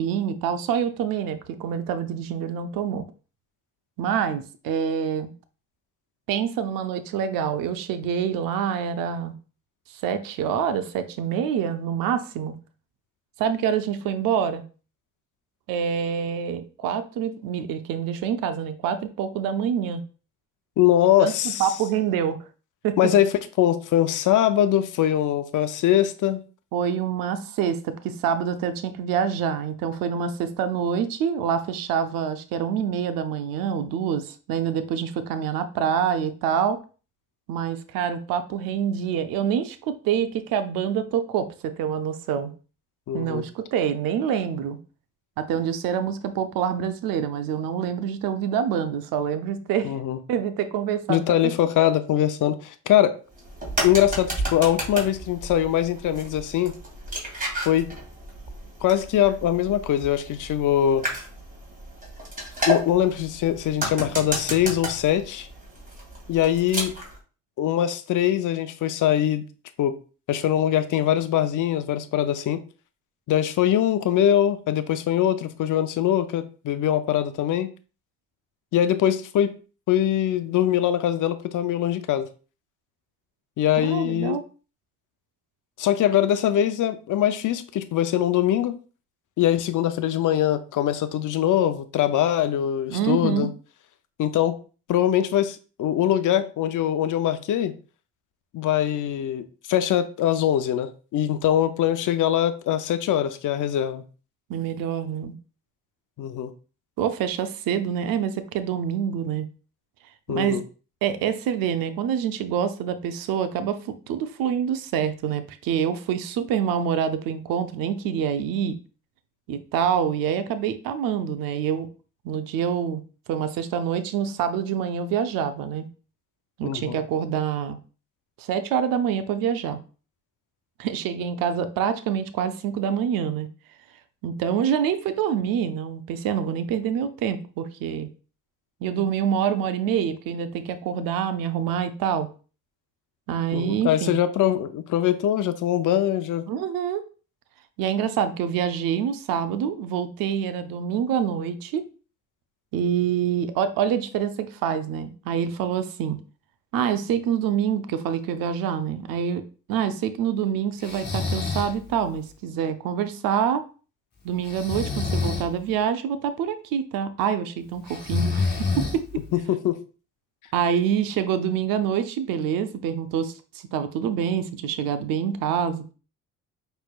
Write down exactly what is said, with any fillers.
vinho e tal. Só eu tomei, né? Porque como ele estava dirigindo, ele não tomou. Mas, é, pensa numa noite legal. Eu cheguei lá, era sete horas, sete e meia, no máximo. Sabe que hora a gente foi embora? É, quatro, e- me- ele que me deixou em casa, né? Quatro e pouco da manhã. De tanto que o papo Nossa. rendeu. Mas aí foi tipo, um- foi um sábado, foi um, foi uma sexta. Foi uma sexta, porque sábado até eu tinha que viajar. Então foi numa sexta-noite, lá fechava, acho que era uma e meia da manhã ou duas. Daí ainda depois a gente foi caminhar na praia e tal. Mas, cara, o papo rendia. Eu nem escutei o que que a banda tocou, pra você ter uma noção. Não Uhum. escutei, nem lembro. Até onde eu sei era música popular brasileira, mas eu não lembro de ter ouvido a banda, só lembro de ter, Uhum. de ter De conversado com estar a ali pessoa. focada, conversando. Cara, engraçado, tipo, a última vez que a gente saiu mais entre amigos assim, foi quase que a, a mesma coisa. Eu acho que a gente chegou. Não, não lembro se, se a gente tinha marcado às seis ou sete. E aí, umas três a gente foi sair, tipo, acho que foi num lugar que tem vários barzinhos, várias paradas assim. Daí a gente foi em um, comeu, aí depois foi em outro, ficou jogando sinuca, bebeu uma parada também. E aí depois foi, foi dormir lá na casa dela porque eu tava meio longe de casa. E Ah, aí. legal. Só que agora dessa vez é, é mais difícil, porque tipo, vai ser num domingo. E aí segunda-feira de manhã começa tudo de novo, trabalho, estudo. Uhum. Então, provavelmente vai s- o o lugar onde eu, onde eu marquei vai fecha às onze, né? E então eu plano chegar lá às sete horas, que é a reserva. É melhor, né? Uhum, Pô, fecha cedo, né? É, mas é porque é domingo, né? Mas uhum, é, é você vê, né? Quando a gente gosta da pessoa, acaba flu- tudo fluindo certo, né? Porque eu fui super mal-humorada pro encontro, nem queria ir e tal, e aí acabei amando, né? E eu, no dia eu, foi uma sexta-noite e no sábado de manhã eu viajava, né? Eu tinha que uhum. acordar sete horas da manhã para viajar. Cheguei em casa praticamente quase cinco da manhã, né? Então eu já nem fui dormir, não pensei, ah, não vou nem perder meu tempo, porque eu dormi uma hora, uma hora e meia, porque eu ainda tenho que acordar, me arrumar e tal. Uhum. Aí, Aí você já enfim. apro- aproveitou, já tomou um banho, já. Uhum. E é engraçado que eu viajei no sábado, voltei, era domingo à noite, e ó- olha a diferença que faz, né? Aí ele falou assim: Ah, eu sei que no domingo, porque eu falei que eu ia viajar, né? Aí, eu, ah, eu sei que no domingo você vai estar cansado e tal, mas se quiser conversar, domingo à noite, quando você voltar da viagem, eu vou estar por aqui, tá? Ai, eu achei tão fofinho. Aí chegou domingo à noite, beleza, perguntou se estava tudo bem, se tinha chegado bem em casa.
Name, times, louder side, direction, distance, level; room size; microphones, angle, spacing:
voice 1, 0.0-3.1 4.0-5.3 6.3-9.3 10.0-12.5 13.4-14.6 15.7-20.0 21.2-21.3 21.6-22.4 22.8-23.0 26.7-36.8 37.5-42.5 43.1-44.8 45.4-49.9 50.3-51.2 83.8-84.4 92.9-93.5 104.5-105.3 107.0-109.5 110.3-110.6 111.0-118.8 119.5-121.9 122.2-123.0 123.3-125.9 126.6-127.8 128.4-129.8 130.8-133.5 134.2-138.1 138.8-142.3 143.3-144.2 146.5-147.0 147.8-151.8 152.7-156.2 156.7-159.4 159.7-163.6 164.2-169.2 170.5-173.3 173.7-175.9, right 8 dB, 75° right, 0.6 m, -26 dB
voice 2, 20.8-21.7 23.0-23.3 23.6-26.4 43.1-43.4 49.8-50.2 51.1-53.2 53.8-56.7 57.6-57.9 58.8-61.1 62.7-65.5 66.3-66.9 67.6-69.4 69.8-70.0 70.3-72.6 73.3-77.7 78.7-79.6 79.9-82.3 83.6-84.4 85.8-88.8 89.4-93.5 94.2-94.6 94.9-97.7 98.5-104.0 106.2-106.5 110.3-110.6 126.6-127.0 143.5-146.4 169.3-169.8, left 11 dB, 60° left, 0.7 m, -22 dB
sound 1, 53.3-67.2, right 1 dB, 25° right, 2.3 m, -32 dB
Breathing, 160.8-161.8 164.4-165.5 167.9-169.3, left 4 dB, 30° left, 1.9 m, -27 dB
5.8 x 3.3 x 2.4 m
hypercardioid pair, 55°, 34 cm